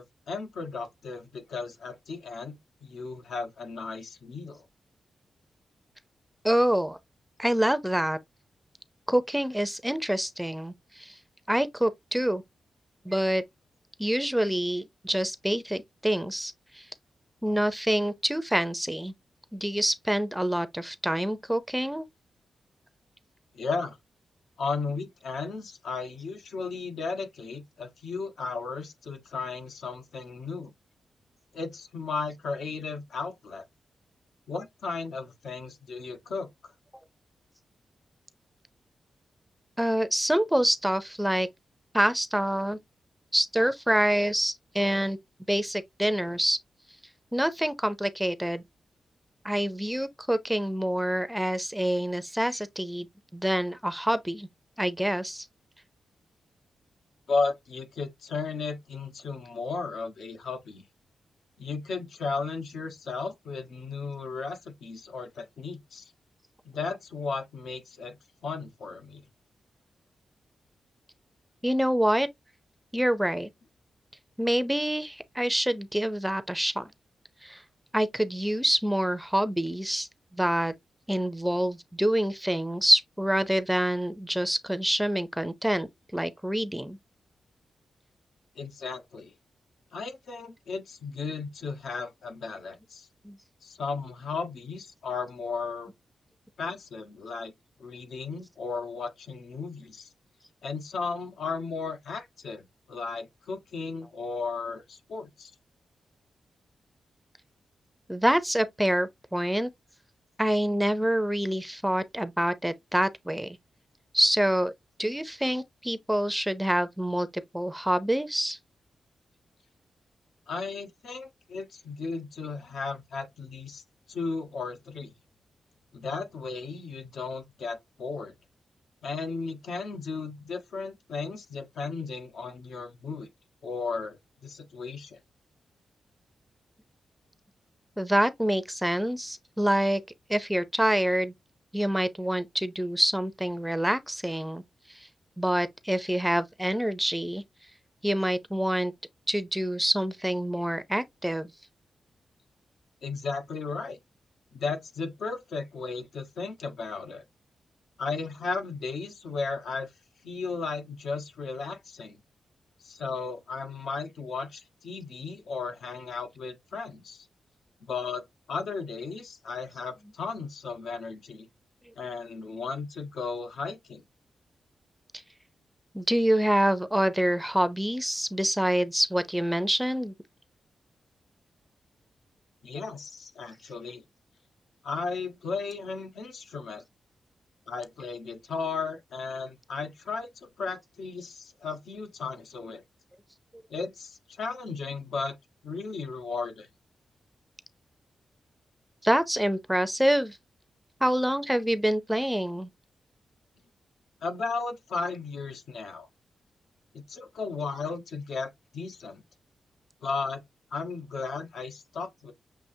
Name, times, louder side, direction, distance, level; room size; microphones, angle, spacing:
voice 1, 0.0-4.6 23.5-24.0 24.6-30.7 31.5-33.6 34.5-36.7 57.3-60.8 61.6-66.0 66.6-68.2 68.4-69.2 88.6-89.3 89.9-93.1 93.6-95.9 96.6-97.5 97.8-100.1 100.6-105.5 120.5-123.8 124.1-125.1 125.9-128.3 129.0-133.3 133.6-135.2 153.0-154.0 154.5-157.2 158.0-159.9 160.2-162.2 162.8-167.2 167.8-171.5 172.0-174.0 182.6-184.0 184.8-186.8 187.7-192.8 193.7-195.4 195.6-196.7 204.2-206.1 206.9-209.2 210.0-210.4 210.7-212.3, left 4 dB, 85° left, 1.3 m, -35 dB
voice 2, 6.4-7.0 7.4-8.2 9.1-11.2 11.5-12.4 13.0-13.4 14.0-16.9 17.4-19.1 19.5-22.1 39.8-41.5 41.9-42.8 43.3-45.2 45.5-46.6 47.3-48.6 49.4-53.1 53.3-54.5 54.8-55.5 71.6-72.3 72.9-73.5 74.4-76.9 77.4-77.6 77.9-80.7 81.1-87.0 93.2-93.4 108.1-109.7 110.4-113.6 114.1-114.7 115.0-118.6 138.0-140.0 140.3-141.3 141.7-144.6 144.9-145.1 145.4-147.4 148.0-148.9 149.3-151.5 175.9-180.1 199.0-200.4 201.0-202.7, equal, 5° right, 0.6 m, -26 dB
7.0 x 2.8 x 2.7 m
wide cardioid pair, 120°, 0 cm